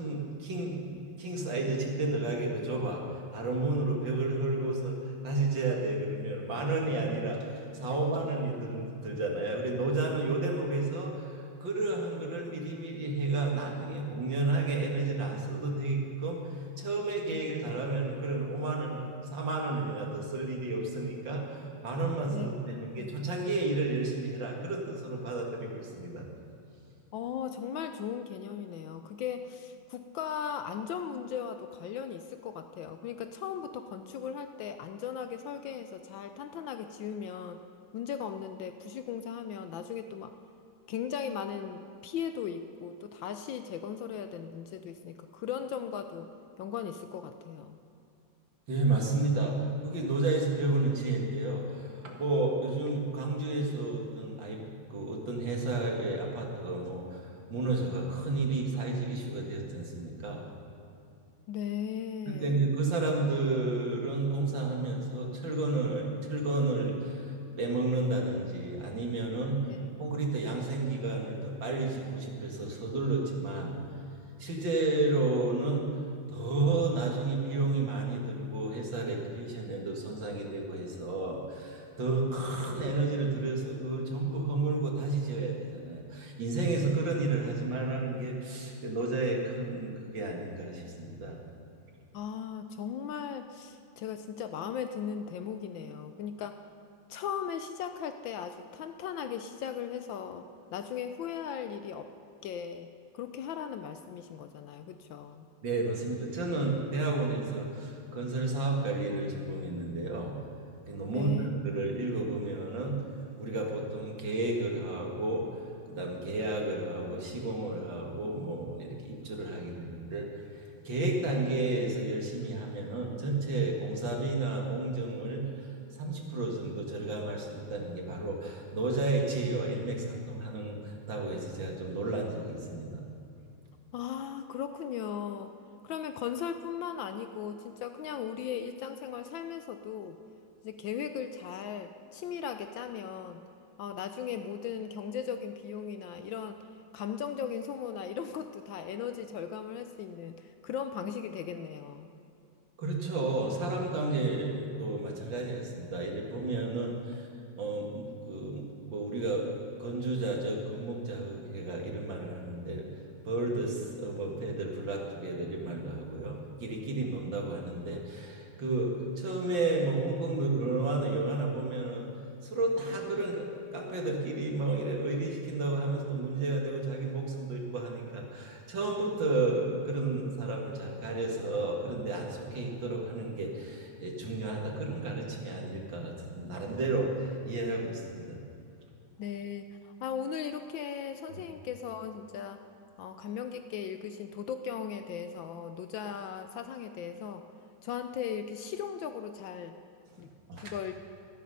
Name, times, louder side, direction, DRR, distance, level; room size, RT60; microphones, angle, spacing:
voice 1, 0.0-3.0 3.3-5.0 5.2-19.0 19.3-26.3 48.7-49.5 49.8-54.6 54.9-60.4 62.3-67.3 67.6-69.7 70.0-73.8 74.4-75.9 76.3-91.4 105.6-110.4 110.9-113.0 113.4-115.5 115.9-120.3 120.6-125.7 125.9-133.0 152.8-157.3 157.6-159.4 159.8-162.9 163.2-172.1 172.4-173.5 173.7-188.4 191.3-191.4 200.2-200.7, right 2 dB, 60° right, 0 dB, 2.5 m, -32 dB
voice 2, 22.3-23.3 27.1-37.6 37.9-40.3 40.9-46.3 46.6-47.8 61.5-62.5 69.7-69.9 92.1-96.6 97.1-102.1 102.4-102.9 103.1-105.5 111.1-111.6 133.9-135.5 135.8-140.2 140.6-143.4 143.8-146.6 146.9-152.1 189.2-192.6 193.0-197.4 197.8-199.8 200.2-200.3 200.6-201.0, left 8 dB, 75° left, 9 dB, 1.3 m, -38 dB
13.5 x 12.5 x 5.5 m, 2.5 s
omnidirectional pair, 2.3 m